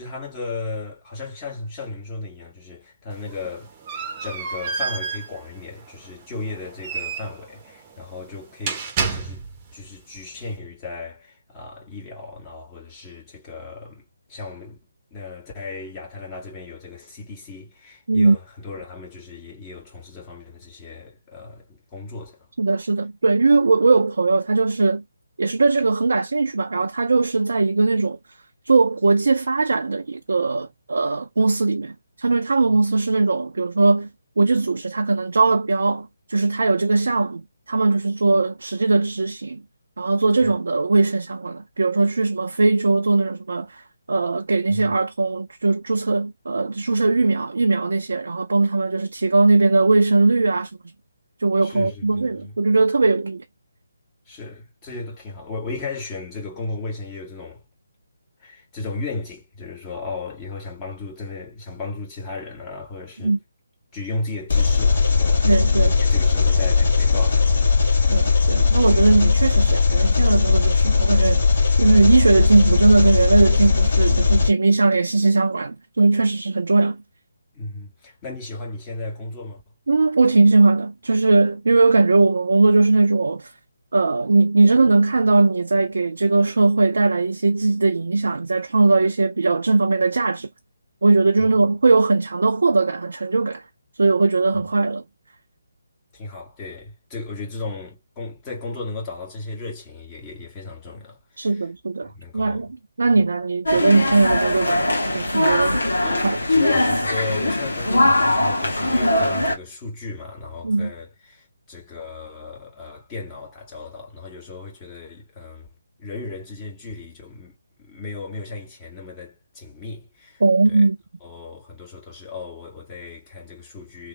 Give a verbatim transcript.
它那个好像像像您说的一样，就是它的那个整个范围可以广一点，就是就业的这个范围，然后就可以就是就是局限于在啊、呃、医疗，然后或者是这个像我们呃在亚特兰大这边有这个 C D C，也有嗯。很多人他们就是也也有从事这方面的这些呃工作这样。是的，是的，对，因为我我有朋友，他就是也是对这个很感兴趣吧，然后他就是在一个那种做国际发展的一个呃公司里面，相当于他们公司是那种，比如说国际组织，他可能招了标，就是他有这个项目，他们就是做实际的执行，然后做这种的卫生相关的，比如说去什么非洲做那种什么。呃，给那些儿童就是注册呃注射疫苗疫苗那些，然后帮助他们就是提高那边的卫生率啊什么什么。就我有朋友是是做这个，是我就觉得特别有意义。是，这些都挺好。我我一开始选这个公共卫生也有这种这种愿景，就是说哦，以后想帮助真的想帮助其他人啊，或者是嗯，就用自己的知识啊，然后对对给这个社会带来点回报这样。对对，那我觉得你确实是，可能现在的这个就是我感觉就是医学的进步真的跟人类的进步是就是紧密相连、息息相关的，就是确实是很重要。嗯哼，那你喜欢你现在的工作吗？嗯，我挺喜欢的，就是因为我感觉我们工作就是那种，呃，你你真的能看到你在给这个社会带来一些积极的影响，你在创造一些比较正方面的价值吧。我会觉得就是那种嗯会有很强的获得感和成就感，所以我会觉得很嗯。快乐。挺好，对，这个我觉得这种工在工作能够找到这些热情也也也非常重要，是的，是的。那能够那你呢？你觉得你现在的工作怎么样？你是觉得挺好的，其实老实说，我现在工作很多时候都是跟这个数据嘛，然后嗯跟这个呃电脑打交道，然后有时候会觉得，嗯、人与人之间的距离就没有没有像以前那么的紧密，对，哦，然后很多时候都是哦，我我在看这个数据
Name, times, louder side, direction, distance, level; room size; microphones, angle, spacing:
voice 1, 0.0-9.5 9.7-14.8 15.1-22.5 44.7-44.9 51.6-52.5 54.3-57.6 58.4-63.4 63.9-68.2 77.5-79.6 91.4-91.5 96.1-101.7 102.0-102.7 106.0-115.7 116.0-120.9 121.2-124.1, left 3 dB, 20° left, 1.8 m, -35 dB
sound 1, 3.1-9.7, right 4 dB, 25° right, 1.0 m, -31 dB
voice 2, 22.6-25.0 25.4-28.2 28.7-34.1 34.4-39.6 40.0-43.8 44.1-50.7 51.4-53.4 63.2-63.4 65.4-66.0 68.1-71.4 71.8-77.0 79.9-83.5 83.9-90.5 91.0-93.6 94.0-95.0 101.4-105.8 106.2-106.4 110.6-110.9 120.4-121.0, right 3 dB, 60° right, 0.5 m, -19 dB
Engine, 64.5-74.5, left 4 dB, 50° left, 1.8 m, -18 dB
sound 2, 103.7-109.5, left 1 dB, 70° left, 1.6 m, -21 dB
3.3 x 3.2 x 2.9 m
figure-of-eight pair, 145°, 0 cm